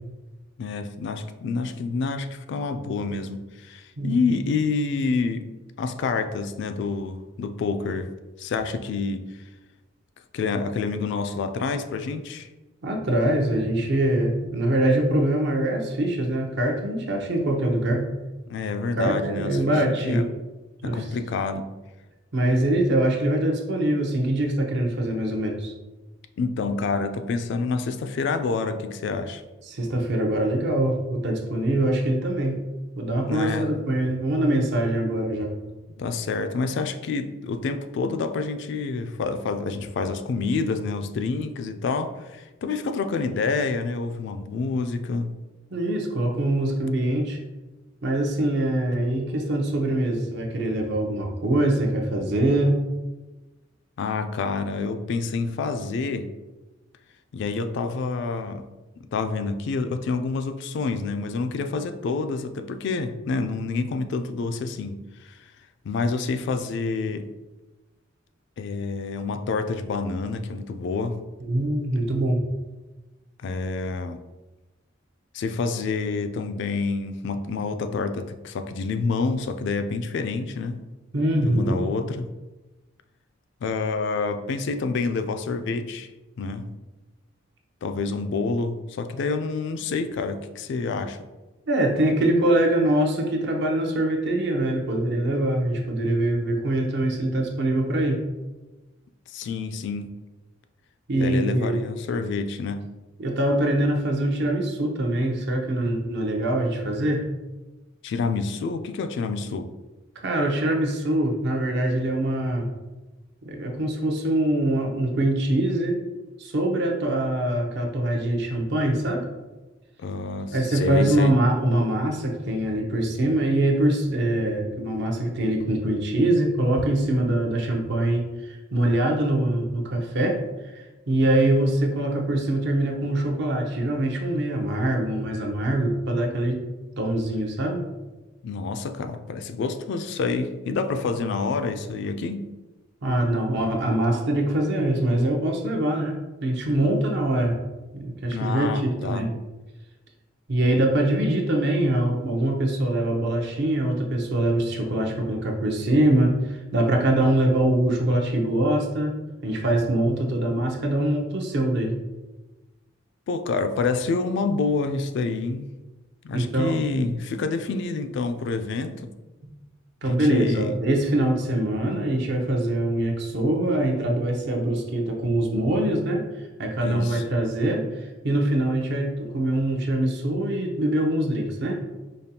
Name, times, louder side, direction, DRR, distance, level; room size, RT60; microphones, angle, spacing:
voice 1, 0.6-5.4 5.8-8.1 8.4-9.2 10.3-12.5 18.5-19.8 20.0-20.3 20.8-21.7 26.4-29.4 33.3-33.7 36.0-45.3 54.0-56.3 57.3-58.6 59.0-65.4 65.9-67.3 68.6-71.2 73.4-74.2 75.3-80.8 81.4-82.3 83.6-86.1 86.4-86.7 87.8-91.2 99.3-100.1 101.2-102.9 108.0-109.7 120.0-121.3 138.4-142.5 148.3-149.3 163.3-165.7 166.2-169.1 170.0-170.8 176.8-177.2, left 4 dB, 60° left, 8 dB, 0.3 m, -28 dB
voice 2, 12.8-18.0 19.0-20.3 20.8-21.0 22.3-25.7 29.7-32.6 33.0-35.5 45.7-47.4 48.0-52.8 71.5-72.4 81.1-81.8 91.7-98.2 101.1-101.8 103.2-107.2 110.2-112.7 113.4-116.0 116.4-119.2 120.5-130.4 130.6-136.6 137.0-137.8 143.0-147.6 147.9-149.3 150.5-161.9 166.3-166.8 169.4-169.5 170.0-176.2 176.6-181.8, right 1 dB, 60° right, 1 dB, 0.6 m, -23 dB
5.1 x 2.2 x 2.8 m, 1.1 s
head